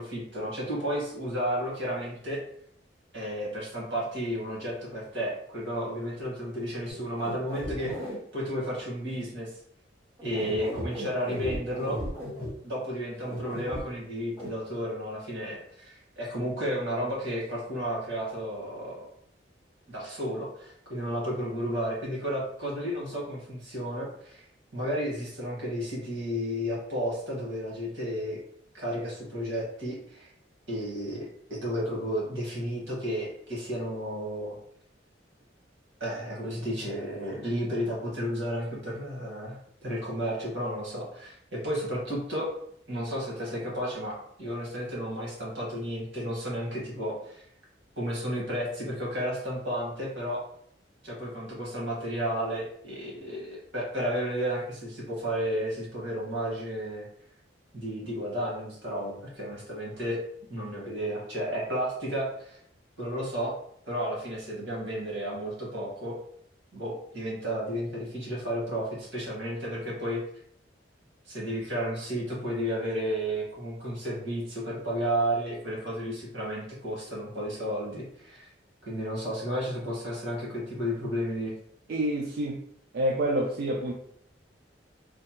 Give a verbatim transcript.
profitto, no? Cioè tu puoi usarlo chiaramente eh, per stamparti un oggetto per te, quello ovviamente non te lo dice nessuno, ma dal momento che poi tu vuoi farci un business e cominciare a rivenderlo, dopo diventa un problema con i diritti d'autore, no? Alla fine è comunque una roba che qualcuno ha creato da solo, quindi non la puoi proprio rubare, quindi quella cosa lì non so come funziona. Magari esistono anche dei siti apposta dove la gente carica su progetti e, e dove è proprio definito che, che siano, eh, come si dice, liberi da poter usare anche per, per il commercio, però non lo so. E poi soprattutto, non so se te sei capace, ma io onestamente non ho mai stampato niente, non so neanche tipo come sono i prezzi, perché ok la stampante, però cioè poi quanto costa il materiale, e per, per avere un'idea anche se si può fare, se si può avere un margine di, di guadagno in sta roba, perché onestamente non ne ho idea. Cioè è plastica, quello lo so, però alla fine se dobbiamo vendere a molto poco, boh, diventa, diventa difficile fare profit, specialmente perché poi se devi creare un sito poi devi avere comunque un servizio per pagare e quelle cose lì sicuramente costano un po' di soldi. Quindi non so, secondo me ci possono essere anche quel tipo di problemi lì. E sì, è quello, sì, appunto.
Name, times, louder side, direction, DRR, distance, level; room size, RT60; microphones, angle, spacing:
voice 1, 0.0-2.4 3.1-9.5 10.2-12.0 12.6-19.1 19.9-24.4 24.7-28.4 28.7-30.3 30.7-34.6 36.0-42.5 42.9-47.4 48.0-50.4 51.0-57.0 57.7-60.2 60.5-62.6 63.0-63.5 63.9-66.2 66.7-70.2 71.3-78.5 78.8-81.5, equal, 80° right, -4 dB, 1.5 m, -32 dB
sound 1, 6.9-8.2 10.2-12.5 13.2-13.8 14.4-14.5, equal, 15° right, 1.0 m, -36 dB
voice 2, 81.9-82.6 82.9-83.9, right 1 dB, 55° right, 0 dB, 0.3 m, -27 dB
3.4 x 2.1 x 2.9 m, 0.67 s
head